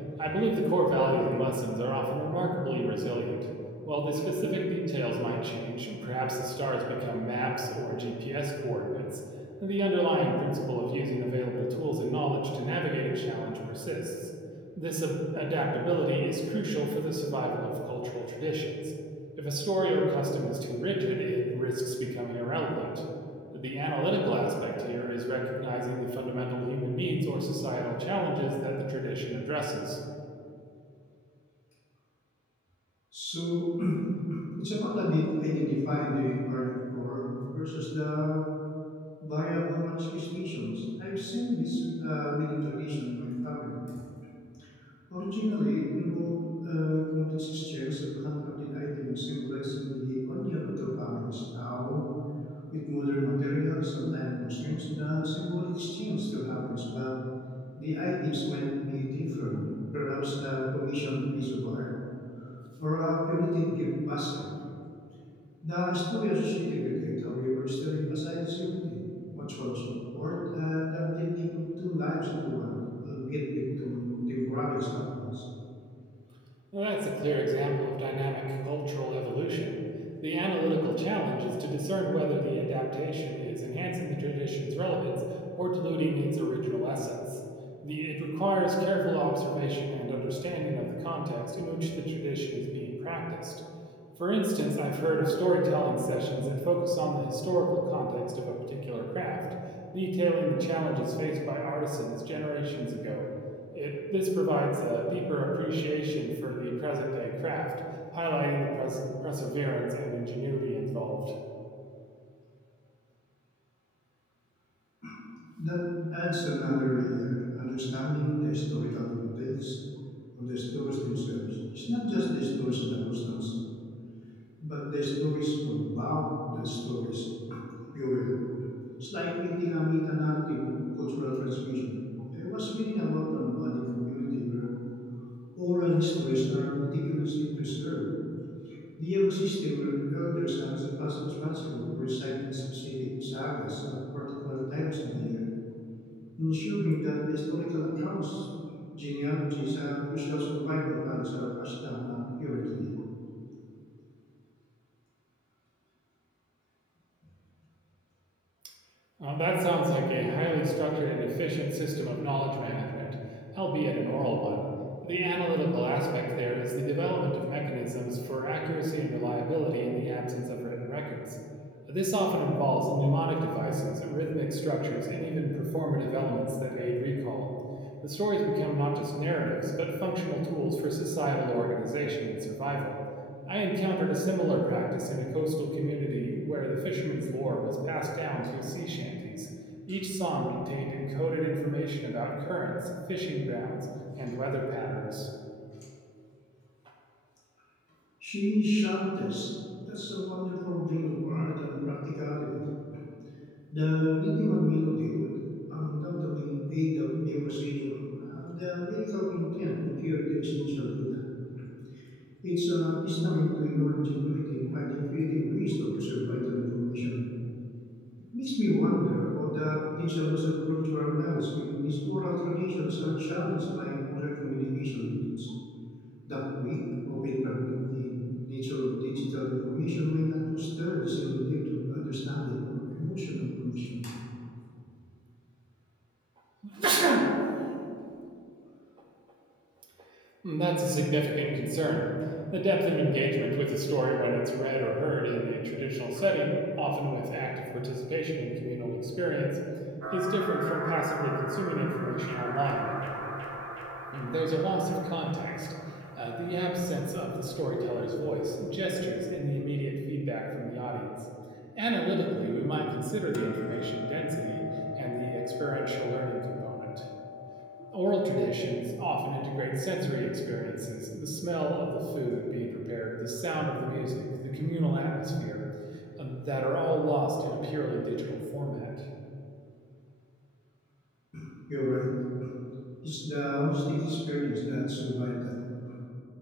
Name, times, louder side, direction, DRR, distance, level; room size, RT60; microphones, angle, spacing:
voice 1, 0.2-3.5 3.9-9.1 9.6-14.3 14.8-18.8 19.4-23.0 23.5-30.0 76.7-79.8 80.2-87.4 87.8-93.5 94.2-99.4 99.9-103.3 103.7-107.7 108.1-111.3 159.2-164.7 165.0-171.2 171.9-177.5 178.0-183.0 183.4-189.5 189.9-192.8 193.1-193.9 194.2-195.3 236.6-237.7 240.4-249.6 250.1-252.9 254.1-261.1 261.7-267.1 267.9-275.6 276.2-279.1, right 1 dB, 25° right, 1 dB, 0.4 m, -30 dB
voice 2, 33.1-34.0 34.3-38.4 39.2-43.7 44.6-44.8 45.1-52.0 52.7-57.1 57.8-59.7 59.9-61.9 62.3-64.5 65.6-69.8 70.1-75.4 115.0-115.1 115.6-115.8 116.1-119.8 120.4-123.5 124.6-127.6 127.9-128.3 129.0-132.0 132.3-134.8 135.6-138.1 138.6-145.5 146.4-148.5 148.9-152.9 198.2-199.5 199.8-202.6 203.7-205.4 205.7-211.2 211.6-211.7 211.9-212.0 212.4-217.2 218.3-225.5 226.3-226.8 227.0-234.1 281.3-282.1 282.4-282.5 283.0-285.7, left 1 dB, 40° left, -9 dB, 1.1 m, -31 dB
sound 1, 250.0-259.4, right 1 dB, 70° right, 0.6 m, -39 dB
Hammer, 263.3-269.6, left 4 dB, 70° left, 0.3 m, -38 dB
4.6 x 2.7 x 4.2 m, 2.5 s
head